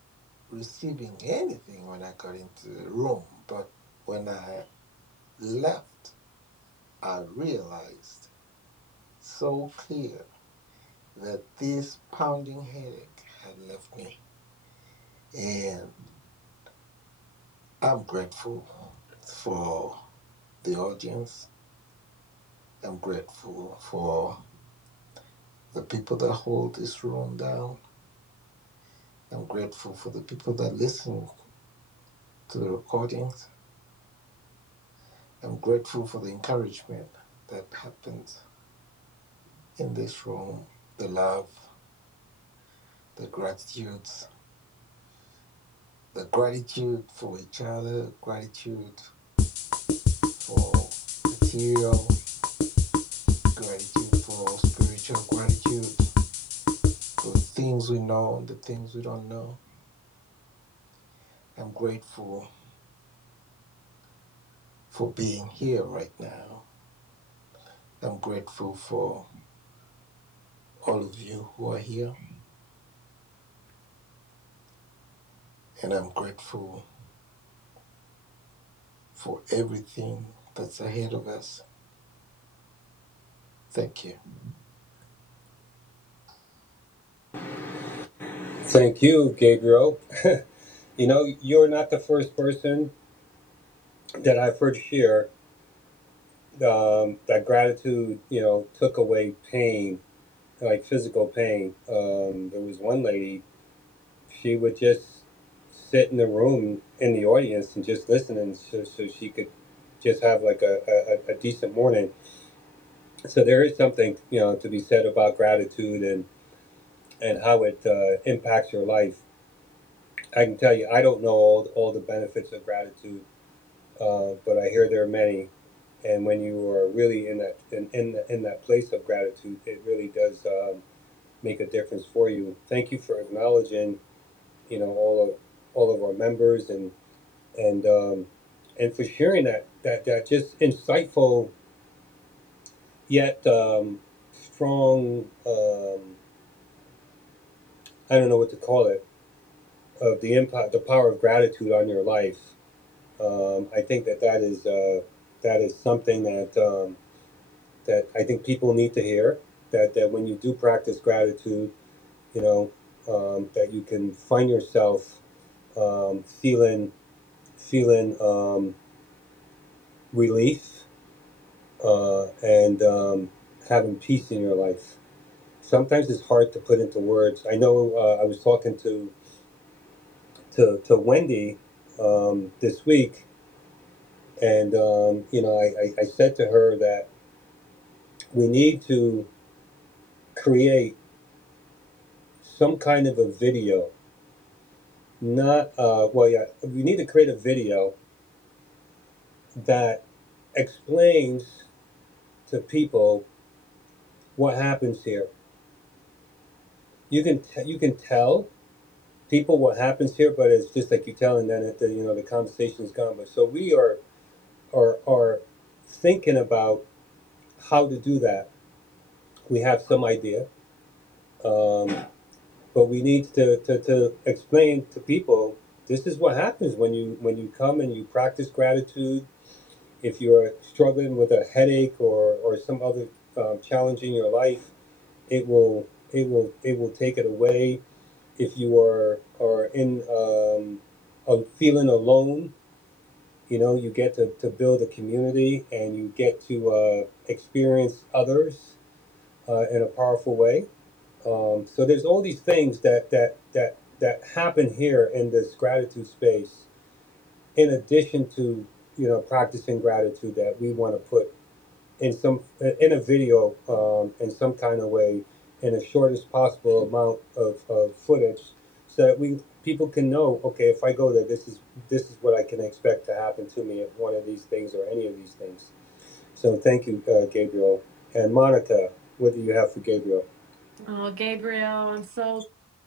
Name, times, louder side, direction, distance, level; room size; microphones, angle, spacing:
voice 1, 0.5-3.6 4.1-4.6 5.4-5.8 7.0-8.2 9.2-10.2 11.2-14.2 15.3-16.1 17.8-19.0 19.2-20.1 20.6-21.4 22.8-24.4 25.7-27.8 29.3-31.3 32.5-33.5 35.4-37.2 37.5-38.4 39.5-40.6 41.0-41.7 43.2-44.3 46.1-49.1 50.4-50.9 51.3-52.1 53.6-56.1 57.2-59.6 61.6-62.5 64.9-66.6 67.6-69.4 70.8-72.3 75.8-76.8 79.2-81.6 83.7-84.5, right 2 dB, 35° right, 1.2 m, -32 dB
sound 1, 49.4-57.4, left 5 dB, 85° left, 0.4 m, -22 dB
voice 2, 87.3-90.4 91.0-92.9 94.1-95.2 96.5-100.0 100.6-103.4 104.3-105.0 105.8-109.5 110.0-112.4 113.2-116.2 117.2-119.1 120.3-123.2 124.0-125.4 126.0-130.8 131.4-133.9 134.7-135.3 135.7-136.9 137.6-138.2 138.8-141.5 143.1-144.0 144.6-146.1 148.1-149.0 150.0-152.3 153.2-155.0 155.4-156.9 157.9-159.3 159.7-161.7 162.3-162.7 163.1-165.0 165.8-166.9 167.6-168.7 170.1-170.8 171.8-173.3 173.6-174.9 175.6-179.1 180.5-181.5 182.0-183.2 184.4-187.0 188.3-189.2 190.4-190.9 192.4-193.9 195.2-197.9 199.6-200.0 200.5-201.6 202.5-203.2 204.4-205.3 207.1-208.4 209.3-213.9 214.7-215.4 216.0-216.8 217.6-218.5 219.5-220.4 221.4-222.1 222.7-224.8 225.1-225.5 225.9-229.2 230.0-233.1 233.4-234.6 235.3-235.8 236.1-237.8 238.4-240.8 241.3-242.5 243.5-247.0 247.5-248.5 249.5-250.7 251.2-253.7 254.0-256.5 257.6-258.7 259.0-261.2 262.0-265.2 265.6-268.4 269.0-269.4 269.7-271.6 271.9-275.6 276.4-277.8 278.1-278.9 279.2-280.2, left 2 dB, 10° left, 0.7 m, -22 dB
voice 3, 280.8-282.4, right 6 dB, 65° right, 0.4 m, -28 dB
3.0 x 2.6 x 2.8 m
head